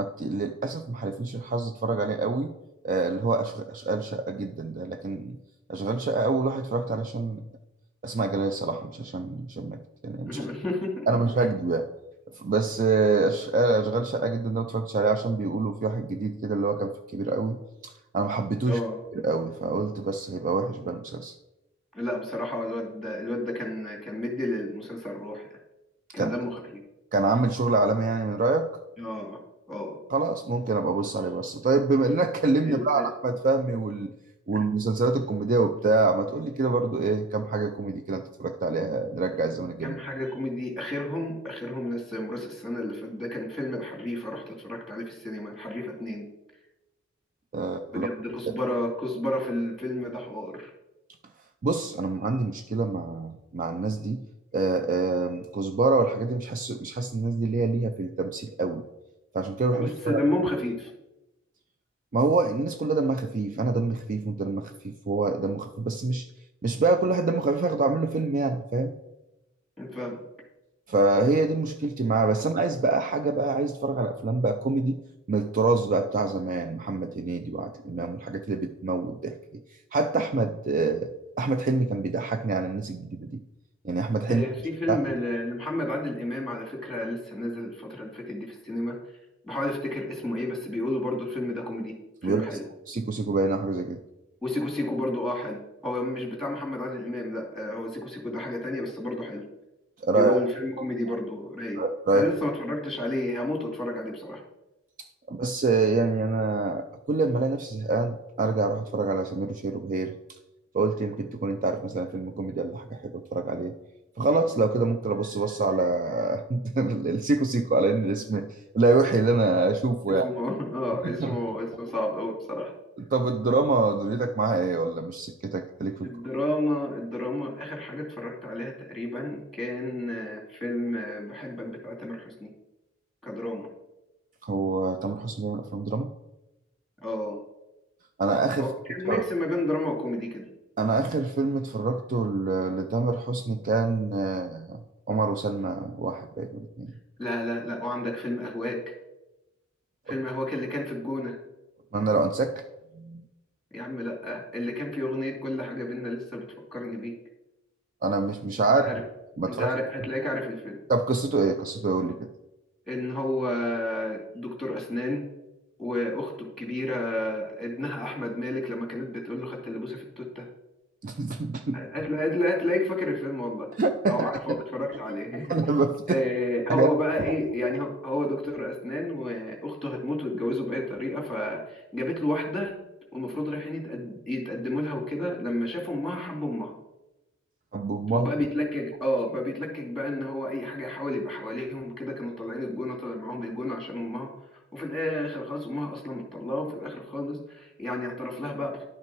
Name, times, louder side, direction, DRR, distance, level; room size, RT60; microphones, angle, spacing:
voice 1, 0.0-2.5 2.8-5.4 5.7-7.4 8.0-10.4 11.1-11.9 12.3-18.8 19.2-21.3 26.2-26.3 27.1-28.7 30.1-34.1 34.5-40.0 47.5-48.1 48.5-48.6 51.6-54.2 54.5-58.8 59.3-60.2 62.1-66.3 66.6-69.0 70.9-75.0 75.3-79.3 79.9-81.1 81.4-83.4 83.8-84.4 84.9-85.0 92.2-92.6 92.9-94.0 100.0-100.5 100.8-100.9 101.7-102.3 105.3-110.1 110.7-113.7 114.2-120.3 121.0-121.3 123.1-126.1 134.4-136.1 138.2-138.7 139.1-139.2 140.8-144.8 145.1-146.9 151.9-152.6 153.0-153.2 158.0-158.9 159.4-159.7 160.9-162.3 171.0-171.8 173.8-174.6 175.5-176.2 176.7-176.9 177.2-177.3 187.7-188.3, right 3 dB, 40° right, 8 dB, 0.4 m, -26 dB
voice 2, 10.3-11.2 18.7-19.0 21.9-25.5 26.1-26.6 29.0-29.4 29.7-30.0 32.6-33.1 39.8-46.2 47.9-50.7 59.8-60.9 69.8-70.2 84.3-89.0 89.4-91.9 92.2-92.6 94.4-99.4 100.1-101.8 102.1-104.4 120.1-122.7 126.0-132.5 133.2-133.7 137.0-137.4 138.6-140.5 147.2-148.9 150.1-151.3 153.7-156.4 156.7-157.1 158.8-159.0 159.5-160.8 162.9-165.2 165.8-170.4 171.7-173.7 174.1-175.7 176.1-182.7 183.1-186.7 188.1-194.3 194.7-198.8, left 1 dB, ahead, -1 dB, 2.6 m, -31 dB
11.5 x 5.7 x 4.6 m, 0.96 s
head